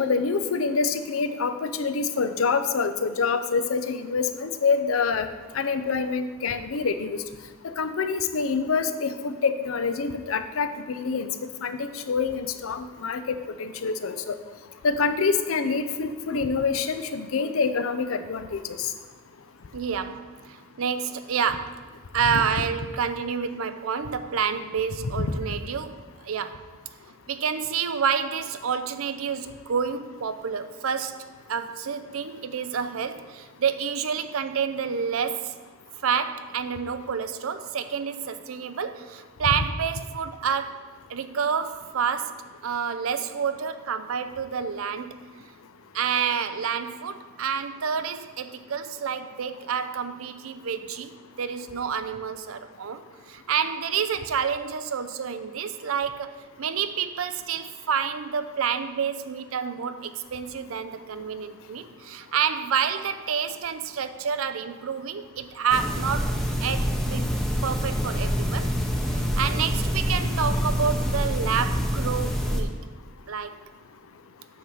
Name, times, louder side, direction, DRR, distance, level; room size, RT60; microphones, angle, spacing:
voice 1, 0.0-5.3 5.5-7.2 7.6-11.3 11.6-14.4 14.8-18.6 25.2-25.3, left 5 dB, 85° left, 10 dB, 0.6 m, -26 dB
voice 2, 19.7-21.9 22.1-26.7 27.3-35.6 36.0-45.3 45.9-67.3 67.6-72.8 73.3-73.6, right 7 dB, 85° right, 11 dB, 0.5 m, -29 dB
sound 1, 65.7-72.6, equal, ahead, 0.7 m, -26 dB
8.5 x 3.9 x 6.4 m, 1.4 s
head